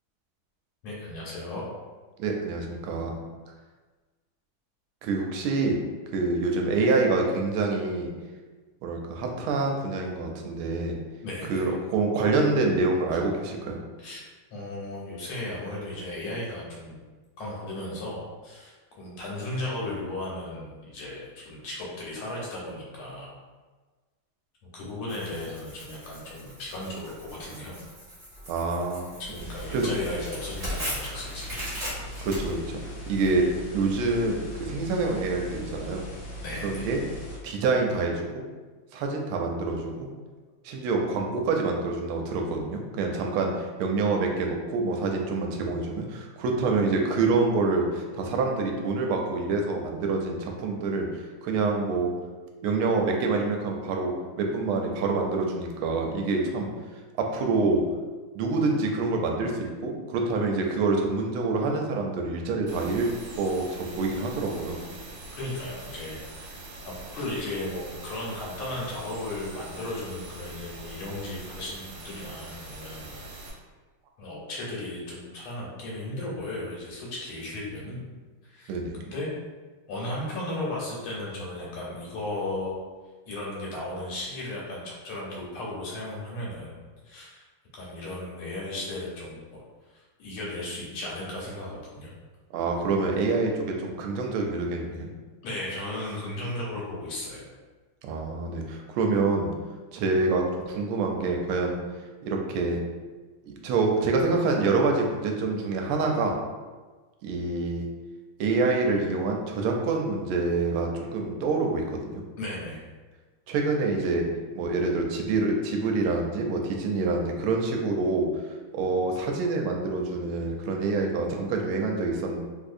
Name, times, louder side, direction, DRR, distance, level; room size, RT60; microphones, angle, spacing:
voice 1, 0.8-1.6 11.2-11.7 14.0-14.2 14.5-17.0 17.4-23.3 24.6-27.8 29.2-31.6 36.4-36.9 65.3-66.6 66.8-73.2 74.2-78.0 78.4-78.7 79.0-79.3 79.9-82.8 83.3-87.4 87.7-89.4 89.9-92.1 95.4-97.5 112.4-112.8, left 1 dB, 90° left, -5 dB, 1.8 m, -35 dB
voice 2, 2.2-3.1 5.0-5.8 6.1-8.1 8.8-11.0 11.5-13.8 28.5-29.0 29.7-29.9 32.2-32.8 33.1-33.5 33.7-36.0 36.6-37.0 37.4-38.4 38.9-40.1 40.6-52.1 52.6-56.7 57.2-57.8 58.3-64.8 78.7-79.0 92.5-95.1 98.0-99.5 99.9-101.8 102.2-102.8 103.5-106.3 107.2-107.9 108.4-112.2 113.5-114.3 114.5-118.3 118.7-122.4, right 3 dB, 90° right, 2 dB, 1.4 m, -26 dB
Tearing, 25.1-33.3, equal, 40° right, 0.8 m, -39 dB
sound 1, 29.4-37.4, left 1 dB, 60° left, 1.0 m, -40 dB
sound 2, 62.7-73.5, right 2 dB, 70° right, 1.3 m, -43 dB
3.6 x 2.7 x 2.5 m, 1.3 s
omnidirectional pair, 2.3 m